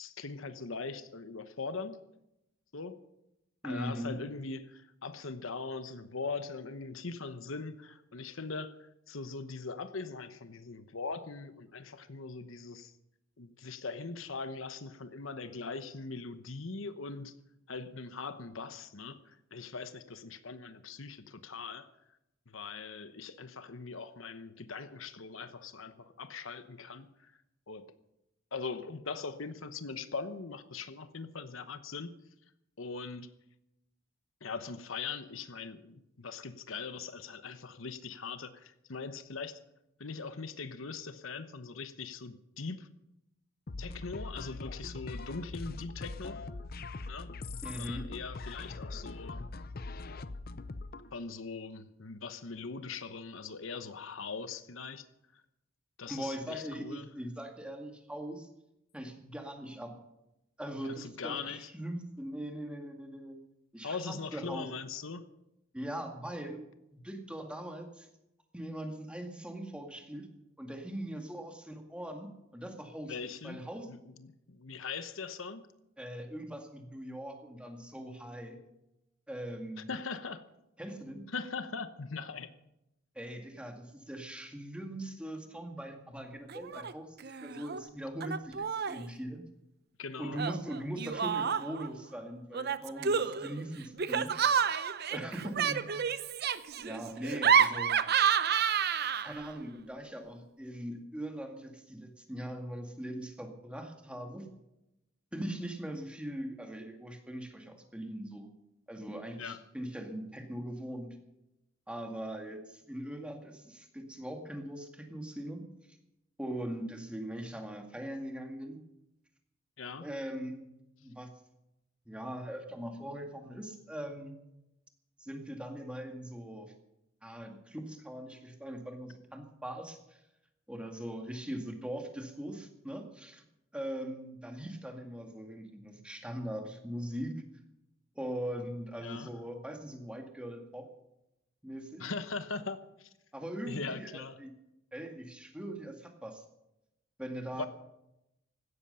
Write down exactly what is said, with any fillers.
das klingt halt so leicht äh, überfordernd. So. Also, du hast halt irgendwie Ups und Downs und Worte und irgendwie einen tieferen Sinn. Und ich finde, so, so diese Abwesenheit von diesen Worten und einfach nur so dieses sich dahintragen lassen von immer der gleichen Melodie und halt einem harten Bass, ne? Ich weiß nicht, das entspannt meine Psyche total, weil ich einfach irgendwie auch meinen Gedankenstrom einfach so einfach abschalten kann. Und also um das auf jeden Fall zum Entspannen macht das schon auf jeden Fall sehr arg Sinn. Und ja, zum Feiern, ich meine, was gibt's Geileres als halt einfach richtig harte. Ich meine, jetzt vielleicht bin ich auch nicht der größte Fan von so richtig so Deep Techno, also wirklich so dunklen Deep Techno, ne? Sondern eher vielleicht auch so von so was melodischerem, also eher so House vielleicht. Das Boah, ich ist echt sag, cool. ich, ich sag dir ehrlich, Haus kann ich gar nicht ab. Also Kannst das du ist gar das nicht? Schlimmste. Nee, nee, nee, nee, nee, nee. Ich House ist noch hasse schlimmer, Haus. meinst du? Ja, weil Victor damals hat mir immer diesen einen Song vorgespielt und der hing mir so aus den Ohren und das war Haus. Welchen? Weil Haus, Wie heißt der Song? äh, irgendwas mit New York und dann So High. Ähm, kennst du den? Nein. Ey, Digga, das ist der schlimmste Song bei, aber generell I'm bei not a Haus ist ja so, es girl. I'm wiederholt a sich extrem boy. viel. Genau. Und du musst, du musst You da schon im are? Modus sein. Well, weil that's Haus good genießen because können. I'm incredibly Ja, sexist. nee, also, keine Ahnung, da ich ja auch in Irland jetzt die letzten Jahre meines Lebens verbracht habe, bin ich nicht mehr so viel, also ursprünglich komme ich aus Berlin so. Also eigentlich Ja. bin ich ja den Techno gewohnt. Aber jetzt in Irland ist es, gibt es überhaupt keine große Techno-Szene. Und deswegen, wenn ich da mal feiern gegangen bin, Ja. ähm, was ja öfter mal vorgekommen ist, ähm, sind wir dann immer in so, ja, Clubs kann man nicht wirklich sagen, es waren immer so Tanzbars oder so richtige so Dorfdiskos, ne? Ähm, da lief dann immer so irgendeine so Standardmusik und also Ja. so, weißt du, so White Girl Pop mäßig. Aber irgendwie, Ja, klar. ey, ey, ich schwöre dir, es hat was. Wenn du Wa- da,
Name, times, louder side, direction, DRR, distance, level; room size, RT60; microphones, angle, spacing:
voice 1, 0.0-2.0 2.7-3.0 3.6-12.9 13.4-17.3 17.7-21.9 22.5-27.3 27.7-27.9 28.5-32.1 32.8-33.3 34.4-39.6 40.0-42.9 43.8-46.4 47.1-47.3 47.8-49.4 51.1-55.0 55.3-55.4 56.0-57.1 60.8-61.7 63.8-65.3 73.1-73.6 73.8-75.6 79.9-80.4 81.3-82.5 90.0-90.4 109.4-109.6 119.8-120.1 139.0-139.3 142.0-143.1 143.7-144.4 147.6-147.7, left 4 dB, 80° left, 11 dB, 1.0 m, -41 dB
voice 2, 3.6-4.2 47.6-48.0 56.1-58.5 58.9-59.9 60.6-63.4 63.7-64.7 65.7-66.6 66.9-68.1 68.5-70.3 70.6-73.2 73.4-73.9 76.0-78.6 79.3-79.9 80.8-81.2 83.2-87.2 87.4-89.4 90.2-94.3 95.1-95.9 96.8-97.9 99.2-104.5 105.3-108.5 108.9-111.2 111.9-115.6 116.4-118.8 120.0-120.6 121.0-121.3 122.1-124.3 125.2-126.7 127.2-130.2 130.7-133.4 133.7-137.4 138.2-140.9 141.6-142.1 143.3-144.5 144.9-146.4 147.2-147.7, right 1 dB, 5° right, 3 dB, 2.1 m, -41 dB
sound 1, 43.7-51.1, left 3 dB, 50° left, 0.7 m, -42 dB
Laughter, 86.5-86.9 87.2-87.8 88.2-89.1 90.4-91.9 92.5-99.5, right 7 dB, 50° right, 0.7 m, -30 dB
16.5 x 13.0 x 5.6 m, 0.86 s
head